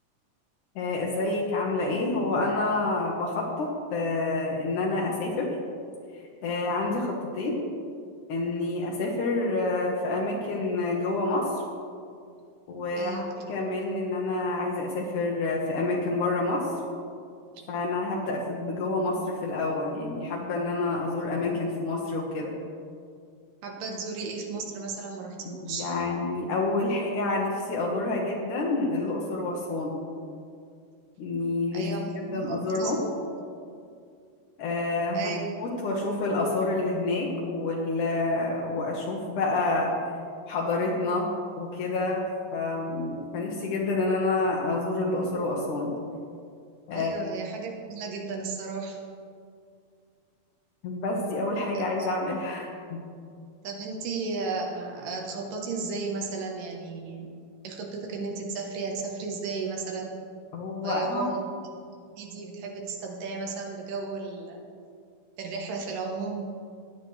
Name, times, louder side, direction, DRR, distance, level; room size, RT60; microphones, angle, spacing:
voice 1, 0.8-5.6 6.1-7.7 8.3-11.5 12.7-16.6 17.7-22.6 25.5-30.0 31.2-31.9 32.3-33.0 34.6-35.3 35.6-39.9 40.5-41.3 41.6-42.3 42.5-45.9 46.9-47.1 50.8-53.0 60.5-61.3, left 2 dB, 70° left, -2 dB, 2.5 m, -28 dB
voice 2, 13.0-13.3 21.2-21.3 23.6-25.9 31.7-33.4 35.1-35.4 46.9-49.0 51.7-52.2 53.6-57.3 57.6-60.1 60.8-61.4 61.9-64.6 65.4-66.5, right 4 dB, 80° right, 1 dB, 2.8 m, -34 dB
16.5 x 9.9 x 3.2 m, 2.3 s
omnidirectional pair, 3.9 m